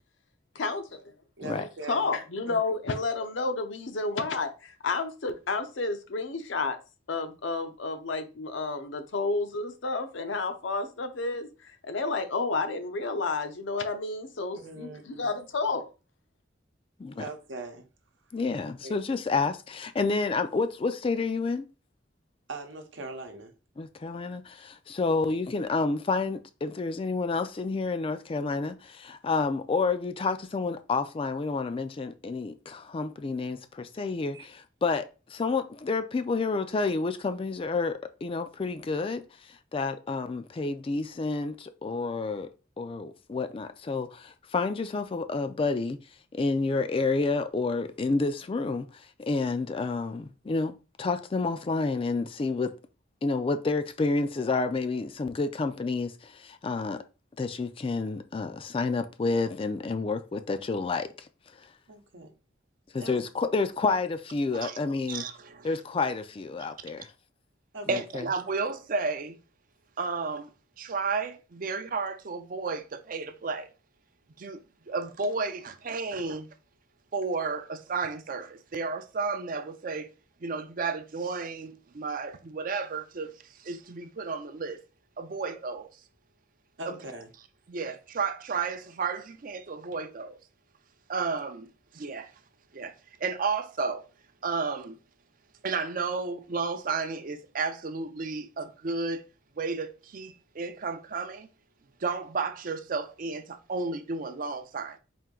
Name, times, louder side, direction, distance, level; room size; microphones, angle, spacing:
voice 1, 0.5-1.1 1.6-6.8 7.1-15.8, left 3 dB, 75° left, 0.7 m, -31 dB
voice 2, 1.4-2.1 2.5-2.6 14.5-15.3 17.1-17.9 18.8-19.0 22.5-23.5 34.3-34.5 61.9-62.3 63.0-63.5 67.7-68.0 86.8-87.3, right 2 dB, 75° right, 0.8 m, -41 dB
voice 3, 18.3-21.7 23.8-42.5 42.8-46.0 46.3-52.7 53.2-57.0 57.4-61.3 62.9-65.2 65.6-67.1 67.9-68.2, left 3 dB, 30° left, 0.3 m, -29 dB
voice 4, 65.1-65.7 67.9-69.4 70.0-70.5 70.8-73.7 74.4-76.5 77.1-80.1 80.4-84.8 85.2-85.9 86.9-87.0 87.7-90.4 91.1-92.3 92.7-92.9 93.2-94.0 94.4-95.0 95.6-99.2 99.6-101.5 102.0-105.0, right 4 dB, 45° right, 0.5 m, -32 dB
4.4 x 2.6 x 3.7 m
head